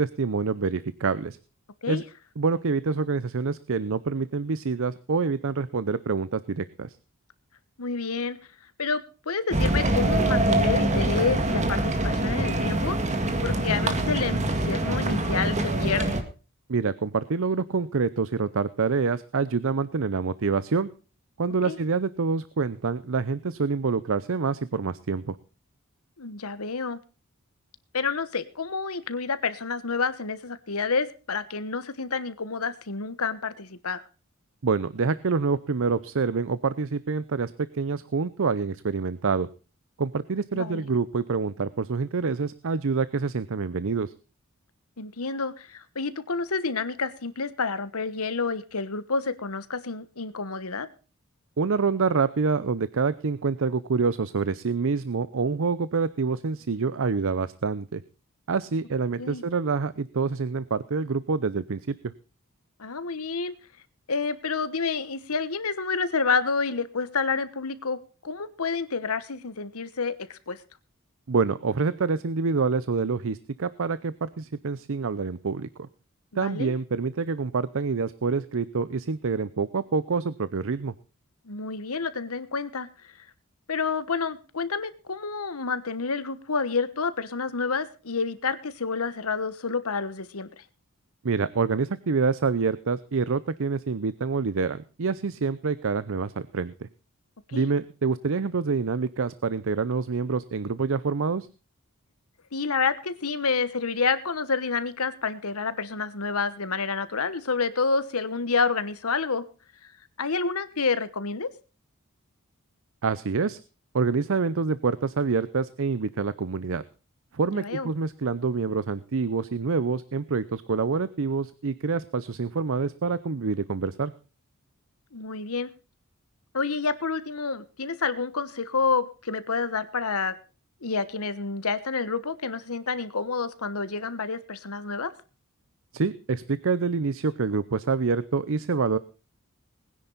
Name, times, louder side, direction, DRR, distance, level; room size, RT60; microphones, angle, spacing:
voice 1, 0.0-1.4 1.9-2.0 2.4-7.0 16.7-20.9 21.4-25.4 34.6-39.5 40.0-44.1 51.6-58.0 58.5-62.1 71.3-75.7 76.4-80.9 91.2-96.9 97.5-101.5 113.0-113.6 113.9-116.8 117.3-124.1 135.9-139.0, right 4 dB, 65° right, 17 dB, 0.6 m, -26 dB
voice 2, 7.8-8.4 8.8-16.1 21.6-21.8 26.2-27.0 27.9-34.0 40.5-40.8 45.0-50.9 59.2-59.4 62.8-63.5 64.1-70.6 76.3-76.7 81.4-82.9 83.7-90.5 97.5-97.7 102.5-109.4 110.2-111.5 117.5-117.9 125.1-125.7 126.5-130.3 130.8-135.1, left 4 dB, 75° left, 14 dB, 1.2 m, -29 dB
sound 1, 9.5-16.2, right 1 dB, 35° right, 2.0 m, -24 dB
20.0 x 10.0 x 4.0 m, 0.34 s
head